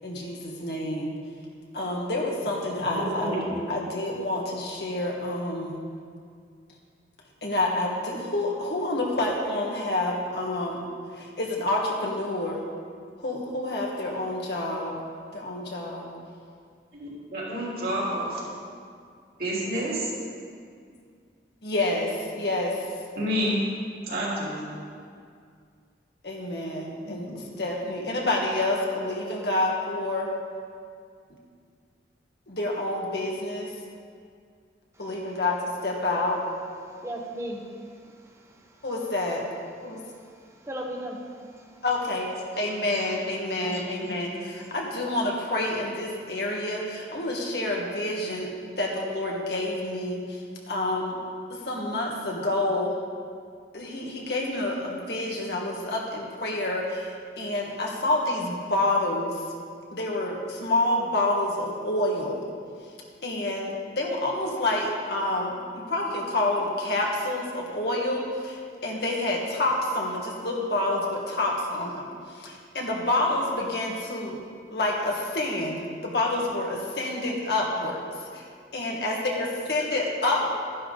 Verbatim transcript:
In Jesus' name. Um, there was something I, I, I did want to share. Um, and I, I did, who, who on the platform have, um, is an entrepreneur who, who have their own job, their own job? Their own job? Business? Yes, yes. Me, I do. Amen. And Stephanie, anybody else believe in God for their own business? Believe in God to step out? Yes, me. Who is that? Philomena. Okay. Amen. Amen. Amen. I do want to pray in this area. I want to share a vision that the Lord gave me um, some months ago. He, he gave me a, a vision. I was up in prayer and I saw these bottles. They were small bottles of oil. And they were almost like, um, you probably can call them capsules of oil. And they had tops on them, just little bottles with tops on them. And the bottles began to like ascend. The bottles were ascending upwards. And as they ascended up,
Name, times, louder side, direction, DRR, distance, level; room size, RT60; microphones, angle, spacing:
voice 1, 0.0-1.2 1.7-3.3 3.7-5.8 7.4-10.8 11.1-12.6 13.2-14.9 15.3-16.1 21.6-22.7 26.2-27.3 27.6-30.3 32.5-33.7 35.0-35.5 35.8-36.4 38.8-39.4 39.8-40.0 41.8-42.3 42.6-48.5 48.8-50.4 50.7-51.2 51.6-52.9 53.7-59.3 59.9-62.4 63.2-65.5 65.9-72.0 72.3-74.4 74.7-78.0 78.3-78.4 78.7-80.5, left 2 dB, 70° left, -2 dB, 1.6 m, -28 dB
voice 2, 2.7-3.6 16.9-18.4 19.4-20.1 23.2-23.6 24.0-24.6 27.3-27.4, equal, 55° right, -7 dB, 3.3 m, -29 dB
voice 3, 36.8-38.8 39.9-41.8 43.6-44.1 44.6-44.7, right 1 dB, 15° right, 1 dB, 1.1 m, -39 dB
12.5 x 10.5 x 3.9 m, 2.2 s
head